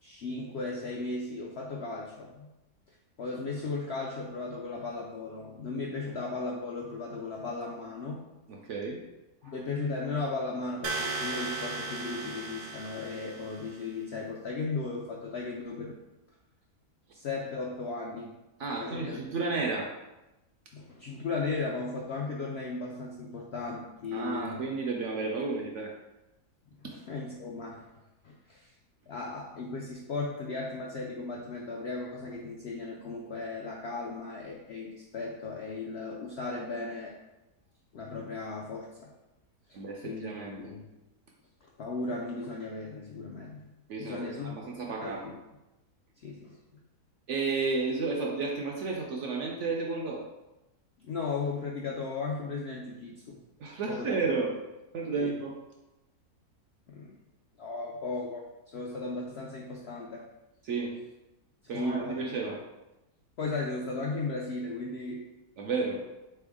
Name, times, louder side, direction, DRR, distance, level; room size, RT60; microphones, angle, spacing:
voice 1, 0.0-2.5 3.2-8.2 9.4-16.0 17.1-18.4 18.8-19.2 20.7-24.6 26.9-27.9 28.2-28.7 29.1-37.2 37.9-39.1 39.7-39.8 40.0-40.8 41.6-43.6 44.0-44.6 45.0-45.4 46.2-46.6 51.0-53.4 53.9-54.1 55.2-55.3 56.9-57.2 57.6-58.4 58.7-60.2 61.6-62.2 63.4-65.3, left 3 dB, 70° left, -2 dB, 0.6 m, -36 dB
voice 2, 8.5-9.0 9.4-9.5 18.6-19.9 24.1-25.9 39.7-40.7 43.9-45.3 47.3-50.2 53.6-54.6 54.9-55.6 60.6-60.9 61.7-62.6 65.6-66.0, right 4 dB, 65° right, 0 dB, 0.7 m, -32 dB
sound 1, 10.8-13.8, right 3 dB, 85° right, 1.1 m, -36 dB
3.8 x 3.4 x 3.6 m, 0.98 s
omnidirectional pair, 1.6 m